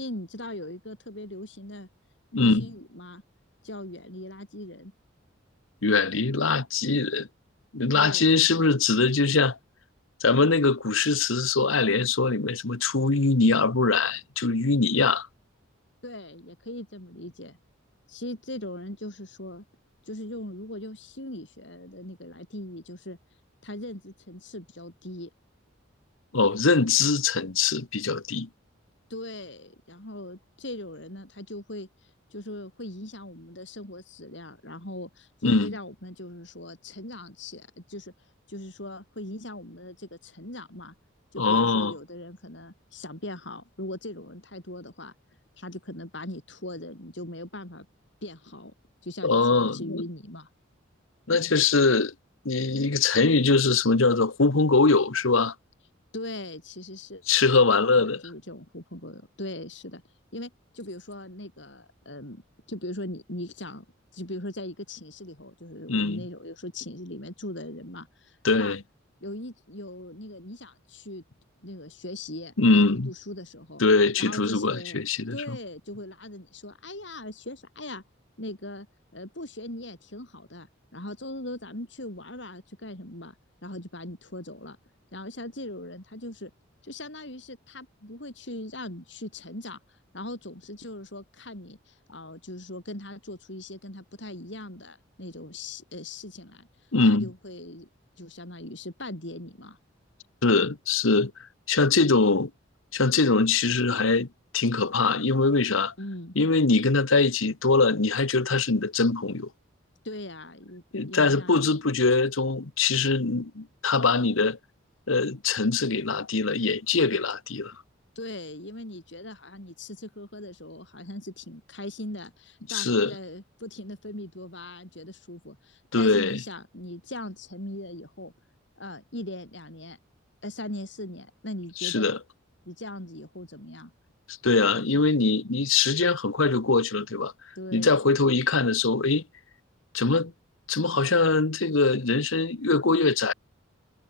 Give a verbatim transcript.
你知道有一个特别流行的流行语吗？嗯、叫远离垃圾人。远离垃圾人，垃圾人是不是指的就像咱们那个古诗词说爱莲说里面什么出淤泥而不染，就是淤泥呀、啊？对，也可以这么理解。其实这种人就是说，就是用如果用心理学的那个来定义，就是他认知层次比较低。哦，认知层次比较低。对，然后这种人呢，他就会就是会影响我们的生活质量，然后就会让我们就是说成长起来，嗯、就是就是说会影响我们的这个成长嘛。就比如说有的人可能想变好，如果这种人太多的话，他就可能把你拖着，你就没有办法变好，就像你说的是淤泥嘛。那就是你一个成语就是什么叫做狐朋狗友是吧？对，其实是吃喝玩乐的，就是这种狐朋狗友。对，是的，因为就比如说那个，嗯，就比如说你你想，就比如说在一个寝室里头，就是我们那种有时候寝室里面住的人嘛，对，有一有那个你想去那个学习，嗯，读书的时候，对，去图书馆学习的时候，对，就会拉着你说，哎呀，学啥呀？那个呃，不学你也挺好的，然后走走走，咱们去玩吧，去干什么吧？然后就把你拖走了。然后像这种人，他就是就相当于是他不会去让你去成长，然后总是就是说看你啊、呃，就是说跟他做出一些跟他不太一样的那种呃事情来，他就会就相当于是半跌你嘛。是是，像这种像这种其实还挺可怕，因为为啥？嗯，因为你跟他在一起多了，你还觉得他是你的真朋友。对呀、啊。但是不知不觉中，其实他把你的呃，层次给拉低了，眼界给拉低了。对，因为你觉得好像你吃吃喝喝的时候，好像是挺开心的，是在不停的分泌多巴胺，觉得舒服。对，你想你这样沉迷了以后，呃，一年、两年、呃，三年、四年，那你觉得是的，你这样子以后怎么样？对啊，因为你你时间很快就过去了，对吧？对，你再回头一看的时候，哎，怎么怎么好像这个人生越过越窄？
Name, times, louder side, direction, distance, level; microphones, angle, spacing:
voice 1, 0.0-1.9 2.4-3.2 3.6-4.9 7.9-8.4 16.0-17.6 18.1-19.6 20.1-23.2 23.6-25.3 29.1-31.9 32.3-38.1 38.5-40.9 41.3-45.1 45.6-47.9 48.2-48.7 49.0-50.5 56.1-57.2 58.0-60.0 60.3-62.4 62.7-63.9 64.1-68.8 69.2-71.2 71.6-73.8 74.2-75.0 75.3-78.0 78.4-78.9 79.1-83.3 83.6-84.8 85.1-86.5 86.8-89.8 90.1-96.7 97.0-97.9 98.2-99.8 106.0-106.4 110.0-111.7 118.2-128.3 128.8-130.0 130.4-132.2 132.7-133.9 137.6-138.1, left 1 dB, 60° left, 6.9 m, -39 dB
voice 2, 2.3-2.7 5.8-7.3 7.7-9.6 10.2-15.3 26.3-28.5 35.4-35.7 41.4-41.9 49.2-50.0 51.3-52.1 52.4-55.5 57.3-58.2 65.9-66.2 68.4-68.8 72.6-73.1 73.8-75.6 96.9-97.3 100.4-101.3 101.7-102.5 102.9-104.3 104.5-105.9 106.3-109.5 110.9-114.6 115.1-117.7 122.7-123.1 125.9-126.4 131.8-132.2 134.4-137.3 137.7-139.2 139.9-140.3 140.7-143.3, left 4 dB, 85° left, 1.3 m, -22 dB
head